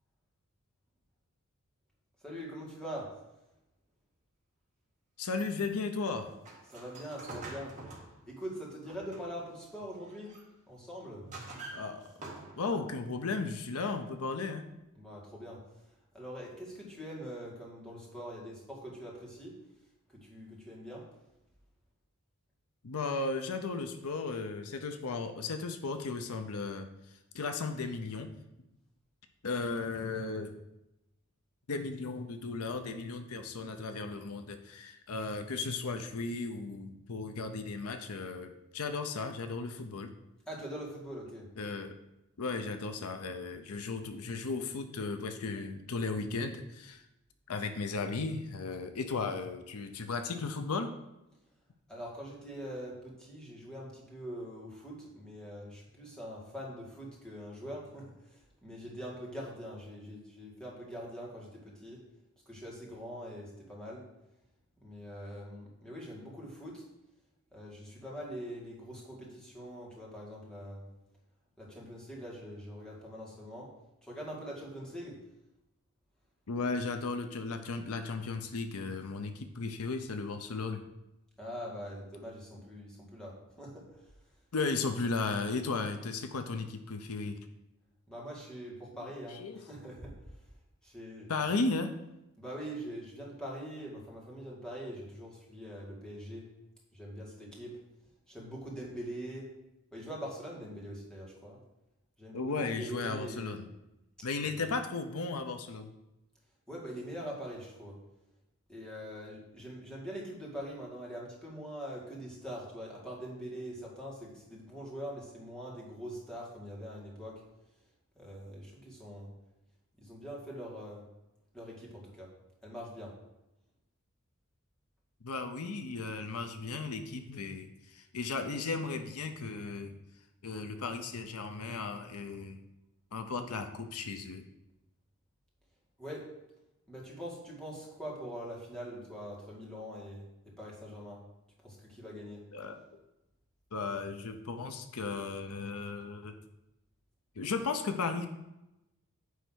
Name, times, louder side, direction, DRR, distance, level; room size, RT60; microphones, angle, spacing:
voice 1, 2.2-3.2 6.7-7.8 8.3-11.3 14.9-19.7 20.1-21.1 40.5-41.5 51.9-62.0 62.5-64.1 64.8-66.9 67.5-70.9 71.6-73.8 74.0-75.2 81.4-84.1 88.1-90.2 90.8-91.3 92.4-96.5 96.9-97.8 98.3-99.5 99.9-101.6 102.2-103.6 104.2-104.7 106.7-108.0 108.7-117.4 118.2-119.3 120.0-121.1 121.5-122.3 122.6-123.2 136.0-136.3 136.9-141.2 141.6-142.5, equal, 5° left, -5 dB, 2.1 m, -43 dB
voice 2, 5.2-6.3 11.7-12.1 12.6-14.6 22.8-26.9 27.3-28.3 29.4-30.6 31.7-40.1 41.6-41.9 42.4-47.0 47.5-50.9 76.5-80.8 84.5-87.4 89.4-89.6 91.3-91.9 102.3-103.7 104.2-105.9 125.2-129.9 130.4-132.6 133.1-134.4 142.5-142.8 143.7-146.3 147.4-148.3, left 4 dB, 85° left, 7 dB, 0.7 m, -35 dB
sound 1, 5.2-9.5 9.9-10.5 10.9-12.9, right 2 dB, 35° right, 2.0 m, -47 dB
9.4 x 3.4 x 6.2 m, 0.92 s
head